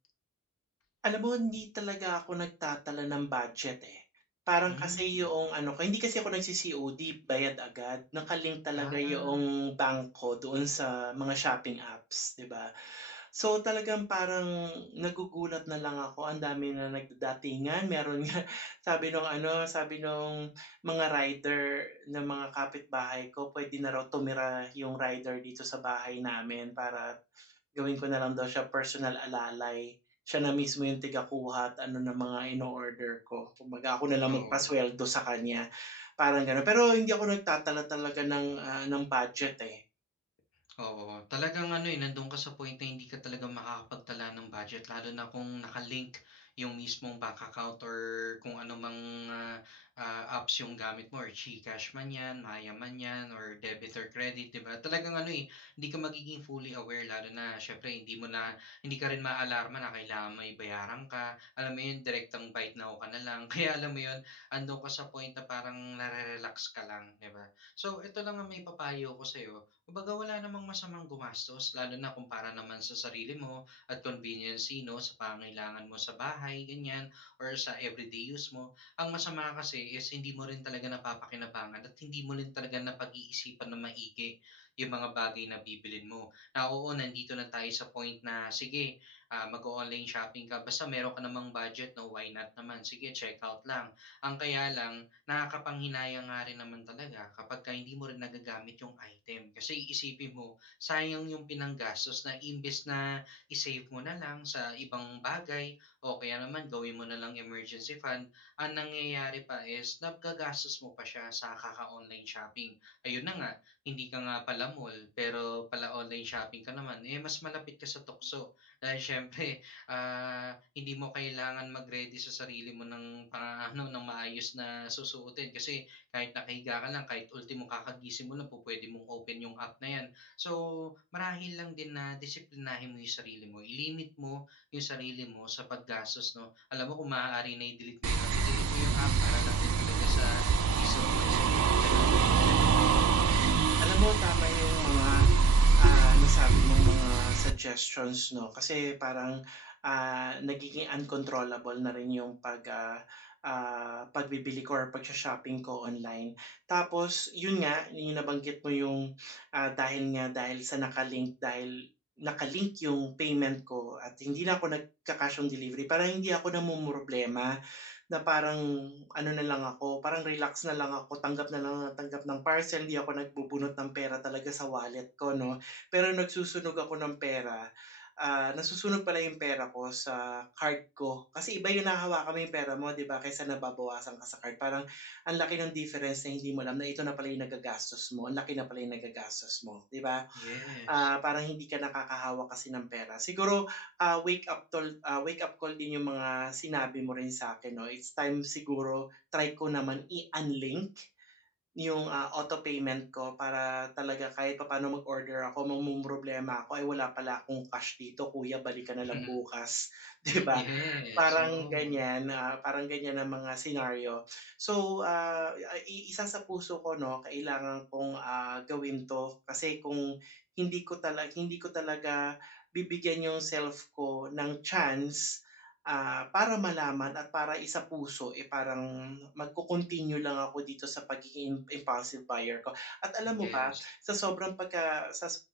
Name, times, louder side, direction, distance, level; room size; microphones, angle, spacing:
voice 1, 1.0-4.0 4.5-27.4 27.8-29.9 30.3-39.8 143.4-161.9 162.2-164.8 165.1-201.1 201.8-235.4, right 2 dB, 15° right, 0.5 m, -34 dB
voice 2, 4.7-5.3 8.7-9.4 34.3-34.7 40.8-69.6 69.9-143.0 190.4-191.1 209.0-209.4 210.2-212.0 233.4-233.8, left 4 dB, 70° left, 0.7 m, -40 dB
sound 1, 138.0-147.5, right 4 dB, 75° right, 0.3 m, -24 dB
2.5 x 2.4 x 3.6 m
head